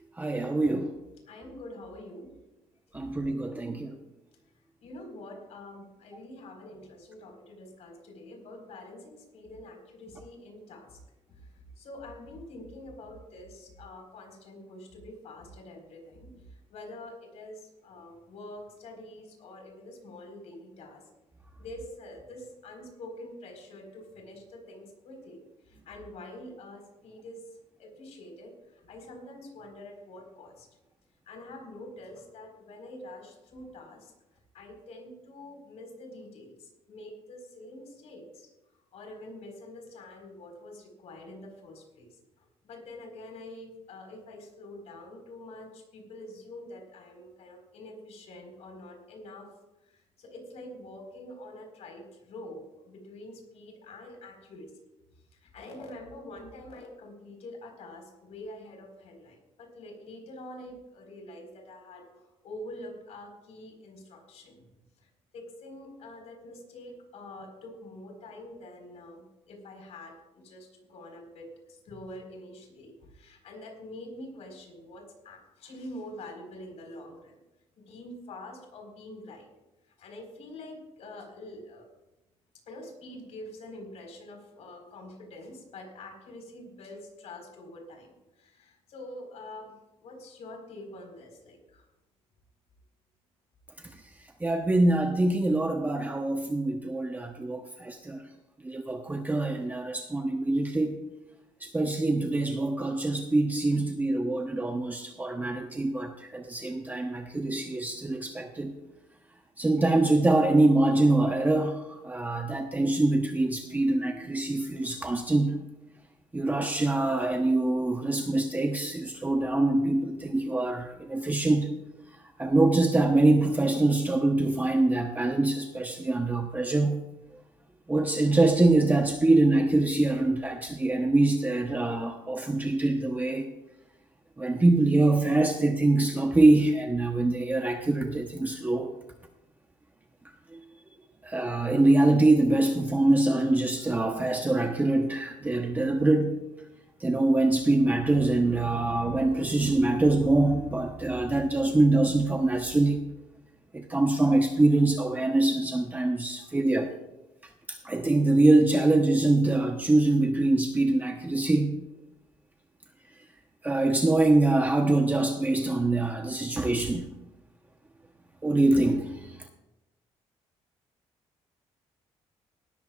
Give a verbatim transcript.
Hi, how are you? I am good. How are you? I'm pretty good, thank you. You know what? Um, I really have an interesting topic to discuss today about balancing speed and accuracy in task. So I've been thinking about this uh, constant push to be fast at everything, whether it is uh, work, studies, or even the small daily task. There's uh, this unspoken pressure to finish the things quickly, and while uh, speed is appreciated, I sometimes wonder at what cost. And I have noticed that when I rush through tasks, I tend to miss the details, make the silly mistakes, or even misunderstand what was required in the first place. But then again, I uh, if I slow down too much, people assume that I'm kind of inefficient or not enough. So it's like walking on a tight rope between speed and accuracy. And I remember one time I completed a task way ahead of headline, but la- later on I realized that I had overlooked a key instruction. Fixing uh, that mistake uh, took more time than um, if I had just gone a bit slower initially. And that made me question what's actually more valuable in the long run, being fast or being right. And I feel like uh, l- you know speed gives an impression of uh, competence, but accuracy builds trust over time. So uh, what's your take on this, like? Yeah, I've been uh, thinking a lot about how often we're told uh, to work faster, deliver quicker, and uh, respond immediately. Especially in today's work culture, speed seems to be rewarded almost automatically, but at the same time, accuracy is still expected. Sometimes without any margin or error, uh, that tension between speed and accuracy feels constant. You rush uh, and you risk mistakes, you slow down, and people think you are inefficient. I've noticed that many professionals struggle to find that balance, especially under pressure. What's interesting is that speed and accuracy aren't actually enemies, they're uh, often treated the way. When people hear fast, they think sloppy, and uh, when they hear accurate, they think slow. Uh, in reality, the best performers aren't just uh, fast or accurate, they're deliberate. They know when speed matters and uh, when precision matters more, but uh, that judgment doesn't come naturally. It comes from experience, awareness, and sometimes failure. I think the real challenge isn't uh, choosing between speed and accuracy. Uh, it's knowing uh, how to adjust based on uh, the situation. What do you think?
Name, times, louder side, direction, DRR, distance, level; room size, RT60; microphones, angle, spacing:
voice 1, 0.2-0.9 2.9-4.0 94.4-98.2 98.6-101.0 101.6-108.7 109.6-115.6 116.3-121.7 122.4-127.0 127.9-133.5 134.4-138.9 140.5-140.6 141.2-146.4 147.0-153.0 153.7-156.9 157.7-161.7 163.6-167.1 168.4-169.5, right 2 dB, 15° right, 4 dB, 0.9 m, -24 dB
voice 2, 1.3-2.3 4.8-11.0 11.3-11.4 11.8-21.0 21.6-25.4 25.7-30.7 31.3-34.1 34.5-38.5 38.9-42.1 42.4-49.5 49.8-54.7 55.3-64.6 65.0-65.1 65.3-77.4 77.8-79.5 80.0-81.9 82.7-89.7 90.0-91.8, left 1 dB, 70° left, 2 dB, 4.4 m, -46 dB
18.5 x 13.0 x 2.4 m, 0.98 s
cardioid pair, 110°, 12 cm